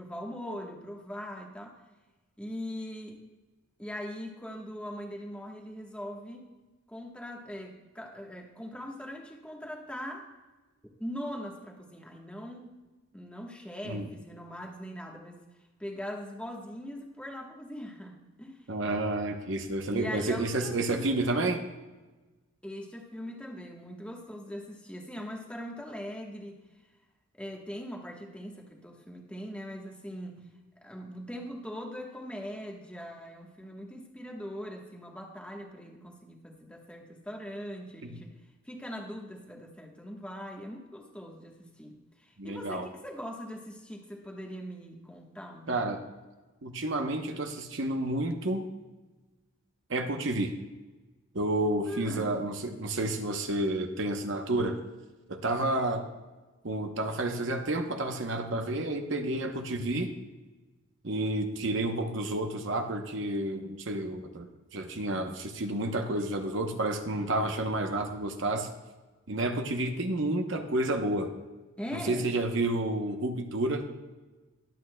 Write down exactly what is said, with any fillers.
provar o molho, provar e tal. E, e aí, quando a mãe dele morre, ele resolve contra, é, é, comprar um restaurante e contratar nonas para cozinhar. E não, não chefes renomados nem nada, mas pegar as vozinhas e pôr lá para cozinhar. Ah, que isso deve ser E legal. aí Esse, é um esse, é- esse é filme também? Este é filme também, muito gostoso de assistir. Assim, é uma história muito alegre, é, tem uma parte tensa, que todo filme tem, né? Mas assim, o tempo todo é comédia, é um filme muito inspirador, assim, uma batalha para ele conseguir fazer dar certo o restaurante. A gente fica na dúvida se vai dar certo ou não vai. É muito gostoso de assistir. E você, o que que Legal. você gosta de assistir que você poderia me contar um pouco? Cara, ultimamente eu tô assistindo muito Apple T V. Eu fiz a, não sei, não sei se você tem assinatura. Eu tava, com, tava faz- fazia tempo que eu tava sem nada para ver, aí peguei a Apple T V e tirei um pouco dos outros lá, porque, não sei, eu já tinha assistido muita coisa já dos outros, parece que não tava achando mais nada que eu gostasse. E na Apple T V tem muita coisa boa. Não sei se você É? já viu Ruptura.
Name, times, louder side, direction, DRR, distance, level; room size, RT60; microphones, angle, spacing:
voice 1, 0.0-1.8 2.4-3.2 3.8-6.5 6.9-10.3 11.0-12.7 13.1-15.4 15.8-18.7 19.9-21.4 22.6-26.6 27.4-30.5 30.8-38.4 38.6-45.9 51.9-52.4 71.8-72.2, equal, 5° left, 1 dB, 1.1 m, -41 dB
voice 2, 18.7-21.6 38.0-38.1 42.4-42.9 45.7-46.0 46.6-48.7 49.9-50.5 51.3-54.8 55.3-56.0 56.6-60.1 61.0-68.7 69.3-71.3 71.9-73.9, right 2 dB, 55° right, 5 dB, 0.8 m, -30 dB
21.0 x 8.5 x 2.2 m, 1.2 s
head